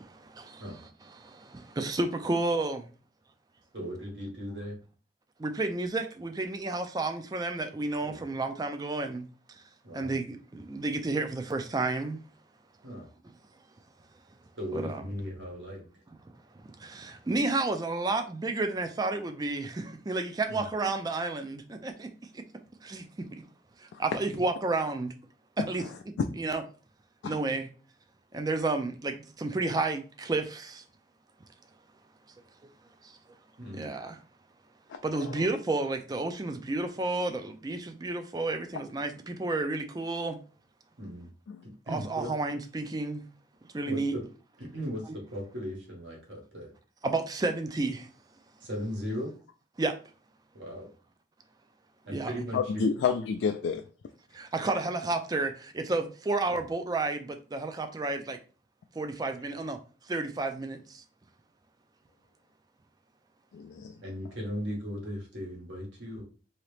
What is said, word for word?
It's super cool. So what did you do there? We played music. We played Meeting House songs for them that we know from a long time ago, and wow. and they they get to hear it for the first time. Huh. So what was um, Meeting House like? Meeting House was a lot bigger than I thought it would be. Like you can't walk around the island. I thought you could walk around. At least, you know, no way. And there's um like some pretty high cliffs. Mm. Yeah. But it was beautiful. Like the ocean was beautiful, the beach was beautiful, everything was nice. The people were really cool. Mm. All, all Hawaiian speaking. It's really what's neat. The, what's the population like out there? About seventy. Seven zero? Yep. Wow. And yeah. How did you how did you get there? I caught a helicopter. It's a four hour boat ride, but the helicopter ride is like forty-five minutes. Oh no, thirty-five minutes. And you can only go there if they invite you.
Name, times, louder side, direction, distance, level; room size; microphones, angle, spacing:
voice 1, 1.8-2.8 5.4-9.2 9.9-12.2 14.7-15.0 16.8-22.1 22.8-23.0 24.0-25.1 25.7-25.8 26.4-26.6 27.2-27.7 28.3-30.8 33.7-34.2 35.0-40.4 41.9-43.2 43.7-44.2 45.1-45.2 47.0-48.0 49.8-49.9 52.1-52.3 54.4-57.3 57.5-58.4 59.0-59.8 60.1-60.8, right 3 dB, 20° right, 0.3 m, -31 dB
voice 2, 3.7-4.7 8.0-8.2 9.8-10.1 12.8-13.1 14.6-15.8 20.5-20.6 33.6-33.8 41.0-41.3 41.9-42.3 43.8-44.2 44.6-46.7 48.6-49.3 50.5-50.9 52.0-52.8 56.5-56.6 64.0-66.2, equal, 70° right, 1.3 m, -37 dB
voice 3, 35.1-35.4 41.5-41.6 52.5-53.8 63.5-63.9, left 6 dB, 75° left, 0.3 m, -30 dB
2.9 x 2.8 x 3.2 m
head